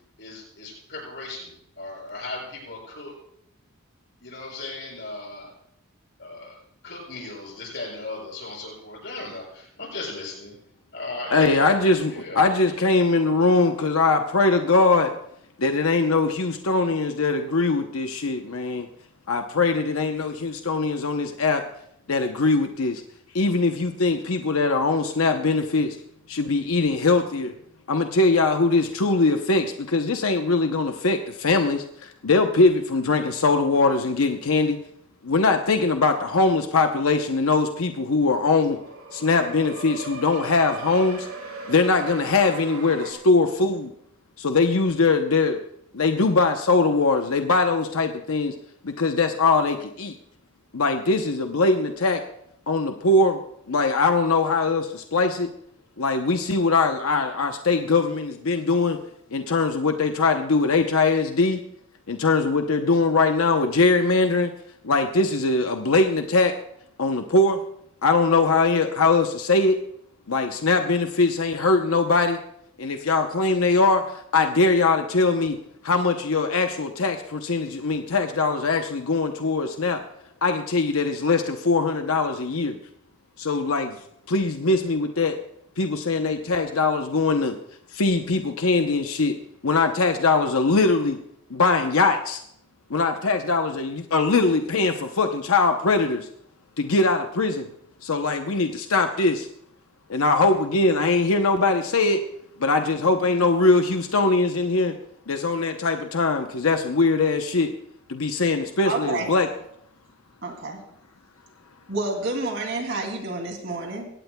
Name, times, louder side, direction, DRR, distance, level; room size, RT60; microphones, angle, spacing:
voice 1, 0.2-3.1 4.2-5.5 6.2-6.6 6.8-10.5 10.9-11.8 12.1-13.0, left 2 dB, 55° left, -1 dB, 6.3 m, -37 dB
voice 2, 11.3-15.1 15.6-18.9 19.3-21.6 22.1-23.0 23.3-26.0 26.3-27.5 27.9-34.8 35.2-38.8 39.1-41.3 41.7-43.9 44.4-45.6 45.9-48.5 48.8-50.1 50.7-52.2 52.7-53.4 53.7-55.5 56.0-59.0 59.3-61.6 62.1-64.5 64.8-66.5 67.0-67.6 68.0-69.8 70.3-72.4 72.8-75.6 75.8-80.0 80.4-82.8 83.4-84.0 84.3-85.4 85.8-87.6 87.9-89.3 89.6-91.2 91.5-92.4 92.9-96.3 96.8-97.7 98.0-99.5 100.1-102.2 102.6-104.9 105.3-107.7 108.1-109.5, left 3 dB, 80° left, 5 dB, 0.8 m, -21 dB
sound 1, 38.2-43.1, right 3 dB, 80° right, 4.0 m, -38 dB
voice 3, 108.8-109.3 110.4-110.8 111.9-114.1, right 2 dB, 55° right, 2 dB, 2.7 m, -29 dB
22.0 x 17.0 x 2.3 m, 0.72 s
head